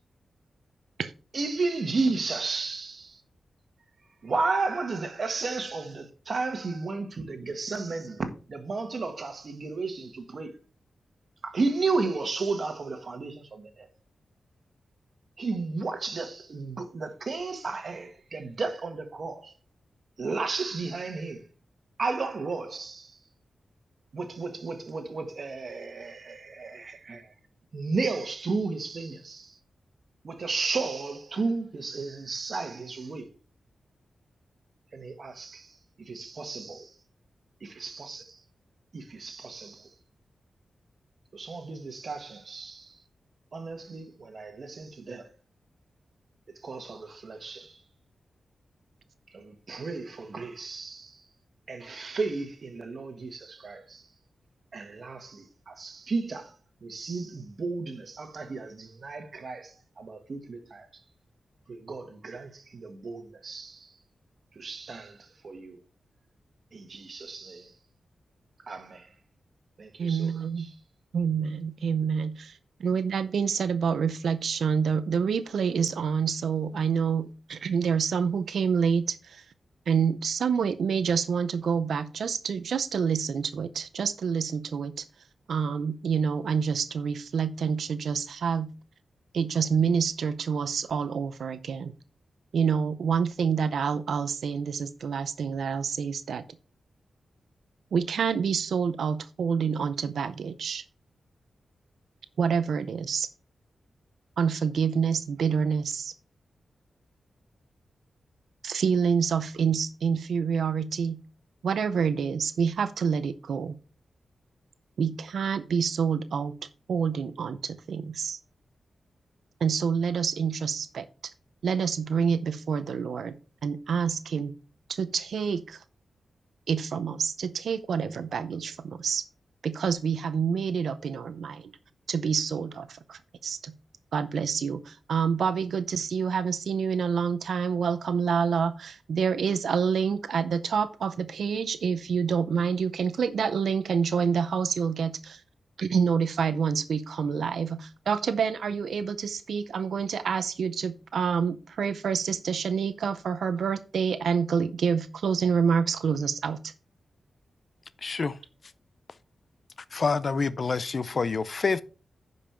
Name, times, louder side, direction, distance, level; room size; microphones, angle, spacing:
voice 1, 1.3-3.2 4.2-10.6 11.4-13.9 15.4-19.5 20.2-21.5 22.0-23.2 24.1-27.3 27.7-29.6 30.2-33.3 34.9-36.9 37.6-38.4 38.9-39.9 41.3-43.0 43.5-45.3 46.6-47.8 49.3-51.2 51.7-54.1 54.7-61.0 61.7-64.0 64.5-65.8 66.7-67.7 68.6-69.1 69.8-70.7, right 3 dB, 50° right, 1.5 m, -33 dB
voice 2, 70.0-70.7 71.1-79.4 79.9-85.0 85.5-88.7 89.3-91.9 92.5-96.4 97.9-100.8 102.4-103.3 104.4-106.1 108.6-111.2 111.6-113.8 115.0-116.5 116.9-118.4 119.6-121.1 121.6-124.5 124.9-125.8 126.7-129.2 129.6-131.7 132.1-133.7 134.1-145.4 145.8-156.7, right 6 dB, 80° right, 0.5 m, -27 dB
voice 3, 158.0-158.4 159.9-161.8, left 4 dB, 45° left, 0.4 m, -27 dB
10.0 x 5.5 x 4.4 m
wide cardioid pair, 130°, 0 cm